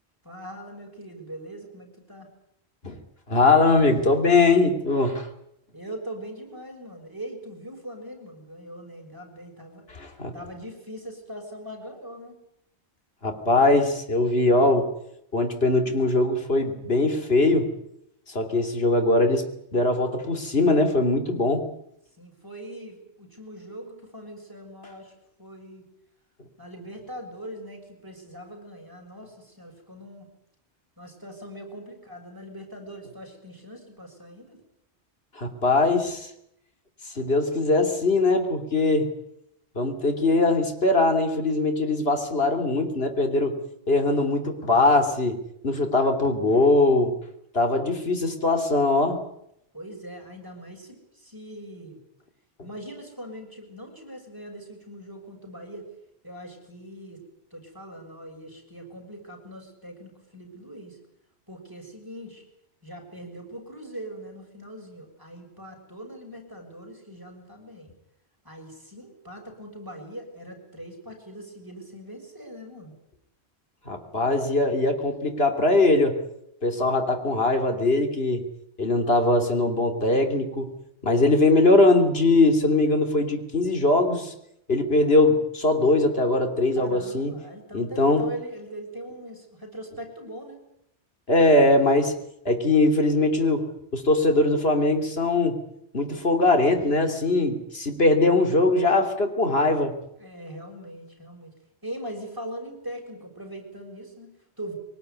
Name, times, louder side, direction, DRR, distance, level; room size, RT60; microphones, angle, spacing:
voice 1, 0.2-2.3 5.7-9.8 10.3-12.4 22.2-25.1 25.4-25.8 26.6-30.3 31.0-34.6 49.7-52.0 52.6-55.8 56.2-57.2 57.5-61.0 61.5-62.4 62.8-67.9 68.4-72.9 86.7-90.6 100.2-101.5 101.8-104.7, equal, 20° right, 3 dB, 6.8 m, -41 dB
voice 2, 3.3-5.3 9.9-10.3 13.2-14.9 15.3-17.7 18.3-19.4 19.7-21.6 35.3-36.3 37.1-39.1 39.7-43.5 43.9-45.4 45.6-47.1 47.5-49.2 73.9-76.2 76.6-78.4 78.8-80.7 81.0-84.3 84.7-87.3 87.7-88.2 91.3-92.1 92.4-93.6 93.9-95.6 95.9-99.9, left 2 dB, 60° left, 4 dB, 3.2 m, -21 dB
23.0 x 19.0 x 9.7 m, 0.79 s
omnidirectional pair, 1.1 m